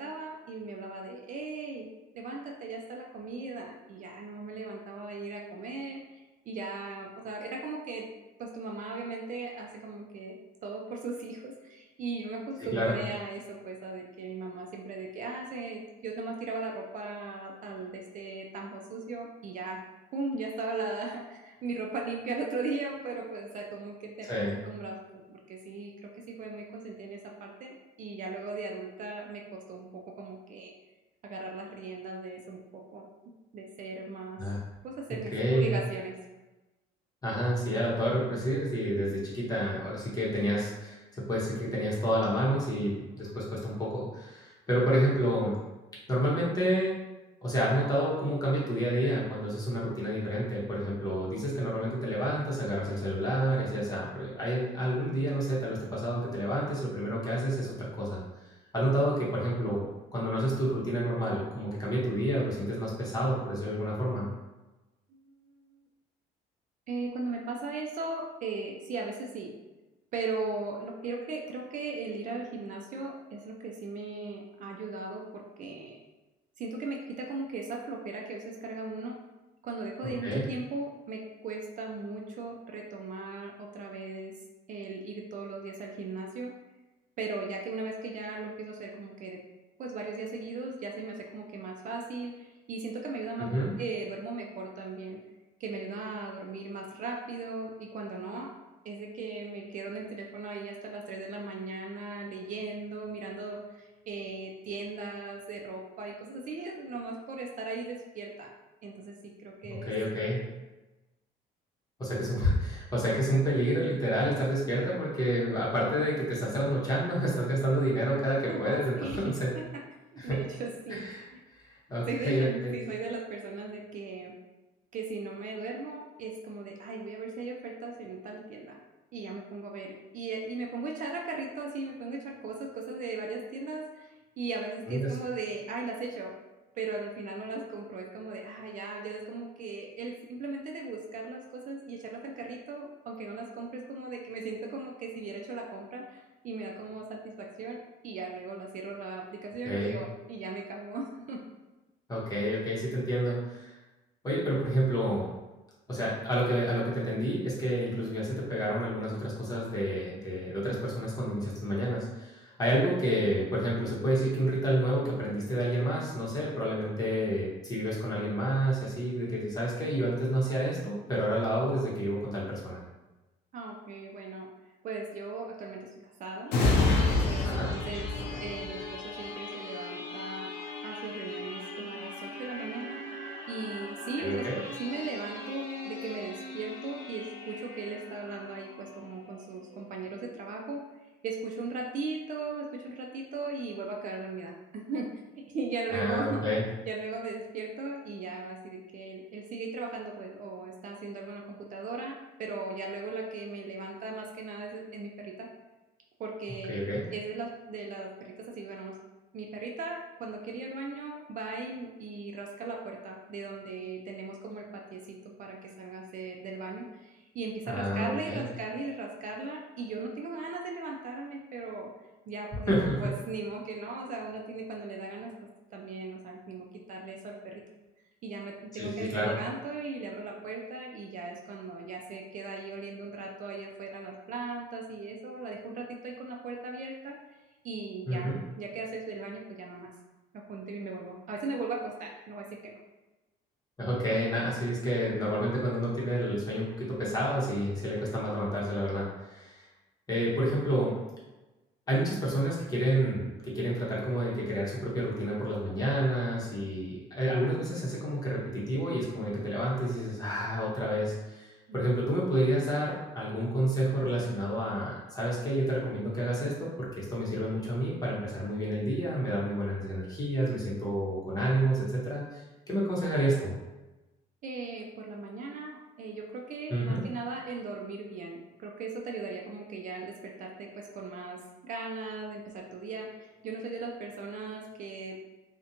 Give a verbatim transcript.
Y me hablaba de: "Hey, levántate, ya está la comida", y ya no me levantaba a ir a comer, y ya, o sea, era como que, pues, tu mamá obviamente hace como que todo por sus hijos, y yo me Sí, claro. acostumbré a eso, pues, a de que mi mamá siempre de que: "Ah, sí", yo nomás tiraba la ropa al de este tambo sucio y ya, pum, ya estaba la mi ropa limpia al otro día, pero, pues, o sea, como que te Sí, acostumbras, pues, porque sí, creo que sí fue muy consentida en esa parte, y ya luego de adulta me costó un poco como que agarrar las riendas de eso un poco, de ser más, ah, pues, hacer mis okey. obligaciones. Ajá, sí, a la torre, pues sí, sí, desde chiquita, ahora sí que tenías se puede decir que tenías toda la mano, sí, después cuesta un poco. Pero, por ejemplo, normalmente, o sea, ¿has notado cómo cambia tu día a día cuando haces una rutina diferente? Por ejemplo, dices que normalmente te levantas, agarras el celular y así, asá, pero ¿hay algún día, no sé, tal vez te ha pasado que te levantes y lo primero que haces es otra cosa? ¿Has notado que, por ejemplo, cuando no haces tu rutina normal, como que cambia tu día o lo sientes más pesado, por decirlo de alguna forma? Eh, cuando me pasa eso, eh, sí, a veces sí, pero lo creo que creo que el ir al gimnasio es lo que sí me ha ayudado, porque siento que me quita como que esa flojera que a veces carga uno. Cuando dejo de ir mucho Okey, tiempo, me cuesta mucho retomar otra vez el ir todos los días al gimnasio, pero ya que una vez que ya lo empiezo a hacer como que de, pues, varios días seguidos, ya se me hace como que más fácil, y siento que me ayuda más ujú, porque duermo mejor también, que me ayuda a dormir más rápido, y cuando no, es de que me quedo en el teléfono ahí hasta las tres de la mañana leyendo, mirando, eh, tiendas de ropa y cosas así, es nomás por estar ahí despierta. Entonces sí, creo que okey, es okey. O sea que es un o sea que es un peligro literal estar despierta, porque aparte de que te estás trasnochando, estás gastando dinero cada que puedes, sí, entonces. de hecho sí. Soy Okey, de okey. sí, soy de las personas de que que si no me duermo, es como de: "Ay, voy a ver si hay ofertas en tal tienda", y ya me pongo a ver, y, eh, y me pongo a echar a carrito así, me pongo a echar cosas, cosas de varias tiendas, y a veces que es Índes como de: "Ay, las echo", pero al final no las compro, es como de: "Ah, ya", ya es como que el simplemente de buscar las cosas y echarlas al carrito, aunque no las compre, es como de que me siento como que si hubiera hecho la compra, y me da como satisfacción, y ya luego la cierro la aplicación y okey, digo: "Y ya me acabó". okey, okey, sí te entiendo. Oye, pero, por ejemplo, o sea, a lo que a lo que te entendí es que incluso ya se te pegaron algunas otras cosas de de de otras personas cuando iniciaste tus mañanas. ¿Hay algo que, por ejemplo, se puede decir que un ritual nuevo que aprendiste de alguien más? No sé, probablemente si vives con alguien más y así, de que dices: "¿Sabes qué? Yo antes no hacía esto, pero ahora lo hago desde que vivo con tal persona". Ah, okey, bueno, pues yo actualmente estoy casada, Ajá. entonces, eh, mi esposo siempre se levanta a sus reuniones como a las ocho de la mañana, y sí, o Okey, sea, okey. sí me levanto de que me despierto y escucho que él está hablando ahí, pues, como con sus compañeros de trabajo, escucho un ratito, escucho un ratito y vuelvo a quedar dormida. Y ya luego Ah, okey. ya luego me despierto y ya así de que él él sigue trabajando, pues, o está haciendo algo en la computadora, pero ya luego la que me levanta más que nada es es mi perrita, Okey, porque okey. es de las de las perritas así, bueno, s mi perrita cuando quiere ir al baño va y y rasca la puerta de donde tenemos como el patiecito para que salga a hacer del baño, y empieza a Ah, rascarle, y okey. rascarle, y rascarla, y yo no tengo ganas de levantarme, pero ya, pues no, pues ni modo que no, o sea, uno tiene cuando le da ganas, pues también, o sea, ni modo quitarle eso al perrito. Y ya me Sí, tengo sí, que sí, me claro. levanto y le abro la puerta, y ya es cuando ya se queda ahí oliendo un rato ahí afuera las plantas y eso, la dejo un ratito ahí con la puerta abierta y ya, Ujú. ya que hace el baño, pues ya nomás me junto y me vuelvo a veces me vuelvo a acostar, no voy a decir que no. Okey, nada, sí, es que normalmente cuando uno tiene el sueño un poquito pesado, sí sí le cuesta más levantarse, la verdad. Eh, por ejemplo, hay muchas personas que quieren que quieren tratar como de que crear su propia rutina por las mañanas y, eh, algunas veces se hace como que repetitivo y es como de que te levantes y dices: "Ah, otra vez". Por ejemplo, ¿tú me podrías dar algún consejo relacionado a, sabes qué? Yo te recomiendo que hagas esto porque esto me sirve mucho a mí para empezar muy bien el día, me da muy buenas energías, me siento con ánimos, etcétera. ¿Qué me aconsejarías tú? Eh, por la mañana, eh, yo creo que más Ujú. que nada el dormir bien. Creo que eso te ayudaría como que ya al despertarte, pues, con más ganas de empezar tu día. Yo no soy de las personas que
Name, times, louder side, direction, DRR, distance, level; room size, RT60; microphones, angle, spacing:
voice 1, 0.0-1.9 2.1-8.1 8.4-10.4 10.6-19.8 20.1-30.7 31.2-33.1 33.5-34.4 34.8-36.1 65.4-65.6 66.9-69.5 70.1-76.0 76.6-79.2 79.6-84.3 84.7-86.5 87.2-89.4 89.8-95.2 95.6-98.5 98.8-108.5 108.8-110.3 118.5-119.8 120.1-121.0 122.1-124.3 124.9-128.8 129.1-136.3 136.7-151.4 173.5-174.5 174.8-175.9 176.2-176.5 177.0-178.1 178.4-180.5 180.8-183.0 183.5-190.9 191.2-195.1 195.3-196.5 196.9-205.5 206.2-206.8 207.1-208.9 209.3-221.9 222.3-225.3 225.7-227.6 228.2-237.2 237.6-239.9 240.3-242.7 261.7-261.8 274.4-285.2, right 3 dB, 50° right, 1 dB, 0.4 m, -38 dB
voice 2, 24.2-24.6 34.4-34.6 35.1-35.8 37.2-45.6 46.1-46.9 47.4-64.3 80.2-80.5 93.4-93.7 109.6-110.4 112.0-119.5 120.2-120.4 120.9-121.3 121.7-122.7 134.9-135.2 149.6-150.0 152.1-153.8 154.2-155.3 155.9-172.8 177.4-177.7 184.2-184.6 195.9-196.6 206.7-207.1 217.7-218.5 222.7-223.1 228.7-229.4 238.1-238.4 243.8-249.6 250.1-250.9 251.9-273.5 276.7-277.0, equal, 20° left, -5 dB, 0.9 m, -29 dB
sound 1, 176.5-189.8 190.3-190.4, left 2 dB, 85° left, 0.5 m, -33 dB
2.5 x 2.1 x 2.8 m, 1.1 s
cardioid pair, 110°, 17 cm